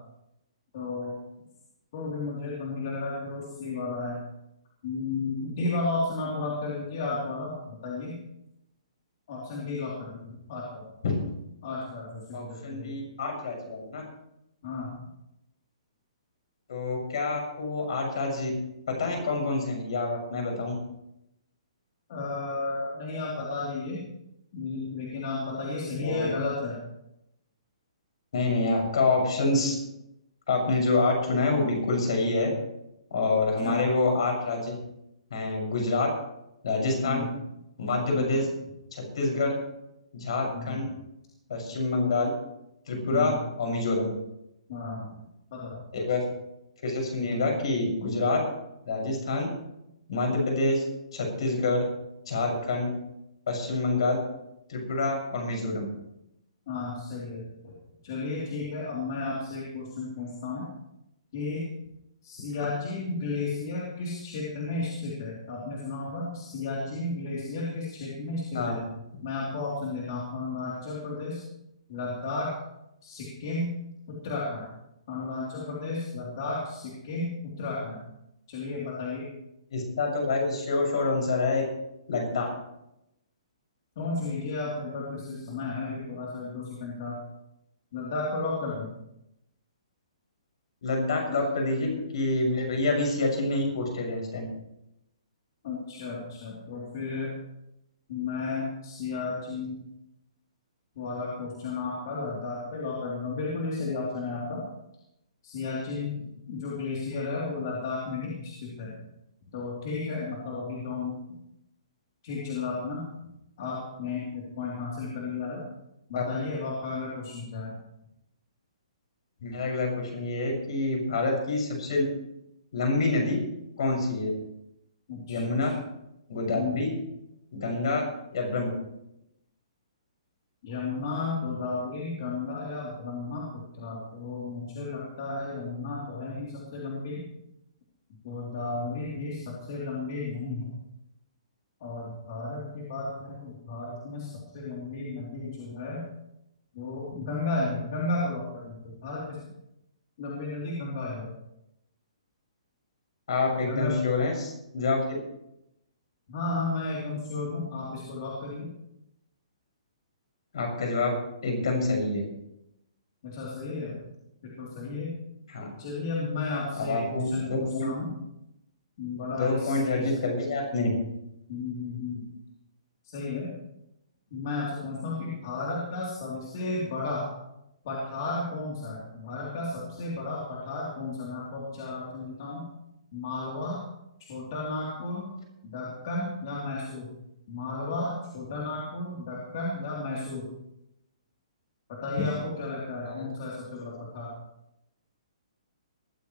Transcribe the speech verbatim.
तो तो भी मुझे ट्वेंटी लग रहा है, तो सी वाला है। डी वाला ऑप्शन आप बात कर लीजिए, आठ वाला बताइए। ऑप्शन डी लॉक कर दीजिए, आठ वाला, आठ वाला ऑप्शन डी आठ राज्य वाला ना। हाँ, तो क्या आपको आठ राज्य पता है कौन कौन से हैं, या मैं बताऊं? नहीं, आप बता दीजिए, लेकिन आप बताइए सही है या गलत है। नहीं नहीं, आपका ऑप्शंस आपने जो आठ चुना है वो बिल्कुल सही है। और हमारे वो आठ राज्य हैं गुजरात, राजस्थान, मध्य प्रदेश, छत्तीसगढ़, झारखंड, पश्चिम बंगाल, त्रिपुरा और मिजोरम। एक बार फिर से सुनिएगा कि गुजरात, राजस्थान, मध्य प्रदेश, छत्तीसगढ़, झारखंड, पश्चिम बंगाल, त्रिपुरा और मिजोरम। हाँ सही है। चलिए ठीक है, अब मैं आपसे एक क्वेश्चन पूछता हूँ कि सियाचिन ग्लेशियर किस क्षेत्र में स्थित है। आपने सुना होगा सियाचिन ग्लेशियर किस क्षेत्र में स्थित है। मैं आपको ऑप्शन देता हूँ, अरुणाचल प्रदेश, लद्दाख, सिक्किम, उत्तराखंड। अरुणाचल प्रदेश, लद्दाख, सिक्किम, उत्तराखंड। चलिए बताइए। इसका तो भाई श्योर श्योर आंसर है लद्दाख। सोच लीजिए आप, एक बार फिर समय है थोड़ा सा, दो सेकंड का। लद्दाख को लॉक कर दो। लद्दाख लॉक कर दीजिए, क्योंकि मेरे भैया भी सियाचिन में ही पोस्टेड है इस टाइम। अच्छा अच्छा, तो फिर मैं सियाचिन वाला क्वेश्चन आपका लद्दाख पे लॉक कर दूंगा। बिल्कुल ही सही ऑप्शन है आपका। सियाचिन जो ग्लेशियर है वो लद्दाख में ही स्थित है। तो ठीक है, मतलब अभी तो ठीक चल रहा अपना, आपने एक पॉइंट हासिल कर लिया है। बताइए अब आपका अगला क्वेश्चन क्या है। मेरा अगला क्वेश्चन ये है कि भारत की सबसे लंबी नदी कौन सी है। यमुना, गोदावरी, गंगा या ब्रह्मपुत्र। यमुना, गोदावरी, गंगा या ब्रह्मपुत्र। तो मुझे लगता है यमुना तो है नहीं सबसे लंबी, गोदावरी भी सबसे लंबी नहीं है, और भारत की बात करें तो भारत में सबसे लंबी नदी जो है वो गंगा है। गंगा को लॉक कर दीजिए। भारत की लंबी नदी गंगा है। आप एकदम श्योर हैं जवाब के? हाँ मैं एकदम श्योर हूँ, आप इसको लॉक करिए। आपका जवाब एकदम सही है। अच्छा सही है, फिर तो सही है। हाँ चलिए, मैं आपसे एक क्वेश्चन पूछता हूँ। दो पॉइंट अर्जित कर लिया आपने। सही है। मैं आपसे पूछता हूँ कि भारत का सबसे बड़ा पठार कौन सा है। भारत का सबसे बड़ा पठार कौन सा है। मैं आपको चार ऑप्शन देता हूँ, मालवा, छोटा नागपुर, दक्कन या मैसूर। मालवा, छोटा नागपुर, दक्कन या मैसूर। बताइए आपको क्या लगता है कौन सा सबसे बड़ा पठार।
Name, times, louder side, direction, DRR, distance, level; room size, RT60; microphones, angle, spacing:
voice 1, 0.7-1.1 1.9-4.2 4.8-8.2 9.3-10.8 11.6-12.9 14.6-15.0 22.1-24.0 24.5-26.8 33.6-33.8 37.0-37.3 38.1-38.3 40.5-40.8 43.1-43.3 44.7-45.1 45.5-45.7 47.2-47.4 56.7-57.7 58.0-60.7 61.3-61.7 62.2-68.8 69.2-71.4 71.9-72.5 73.0-73.7 74.1-74.7 75.1-78.0 78.5-79.3 84.0-87.2 87.9-88.9 91.3-91.4 95.6-97.3 98.1-99.8 101.0-104.6 105.4-106.2 106.5-108.9 109.5-111.2 112.2-113.1 113.6-115.6 116.1-117.7 125.1-125.6 126.5-126.9 130.6-137.2 138.2-140.7 141.8-146.0 146.7-149.4 150.2-151.3 153.6-154.0 156.3-158.7 163.2-164.0 164.4-165.1 165.8-168.1 169.0-170.1 171.5-172.2 173.0-173.5 174.3-177.3 177.8-182.7 183.1-183.8 184.3-185.3 185.6-187.1 187.5-190.4 192.0-194.3, left 3 dB, 35° left, -5 dB, 3.4 m, -33 dB
voice 2, 12.3-14.0 16.7-18.5 18.9-20.7 26.0-26.3 28.3-29.8 30.5-32.5 33.1-34.8 35.3-36.1 36.6-37.2 37.8-38.5 38.9-39.5 40.1-40.9 41.5-42.3 42.9-43.3 43.6-44.1 45.9-46.2 46.8-48.4 48.8-49.5 50.1-50.8 51.1-51.8 52.3-52.9 53.5-54.2 54.7-55.8 68.5-68.8 79.7-81.6 82.1-82.5 90.8-94.5 119.4-122.0 122.7-123.4 123.8-124.3 125.3-125.7 126.3-126.9 127.5-128.0 128.3-128.7 153.3-155.0 160.5-161.1 161.4-162.2 165.5-165.7 166.8-167.9 169.4-170.9 192.2-192.3 193.0-193.2, left 3 dB, 55° left, 1 dB, 6.6 m, -27 dB
21.5 x 14.5 x 3.2 m, 0.84 s
hypercardioid pair, 175°, 4 cm